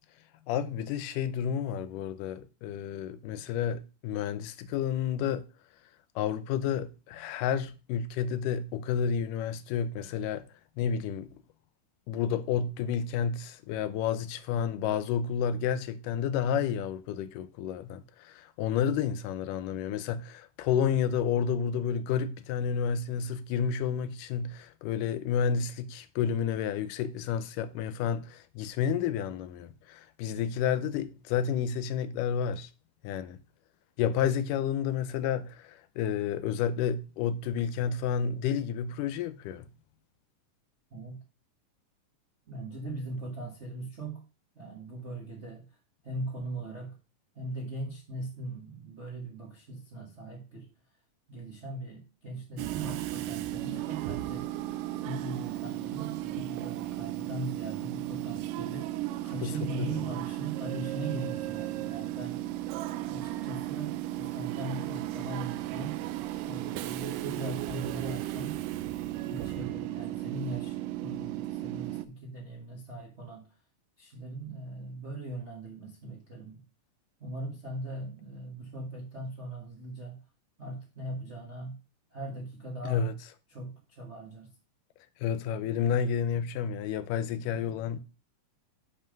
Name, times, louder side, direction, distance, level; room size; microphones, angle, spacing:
voice 1, 0.5-5.4 6.2-10.4 10.8-11.3 12.1-32.7 33.0-33.4 34.0-39.7 59.4-60.1 82.8-83.2 85.2-88.0, left 7 dB, 85° left, 2.2 m, -30 dB
voice 2, 40.9-41.2 42.5-44.2 44.5-45.7 46.0-47.0 47.3-50.7 51.3-54.5 55.0-58.9 59.2-62.5 63.1-66.0 66.4-68.6 69.3-73.5 74.0-76.6 77.2-80.2 80.6-81.8 82.1-83.1 83.5-84.5, right 2 dB, 50° right, 0.7 m, -39 dB
Train / Subway metro underground, 52.6-72.1, right 15 dB, 90° right, 2.2 m, -35 dB
5.8 x 5.5 x 5.1 m
omnidirectional pair, 3.7 m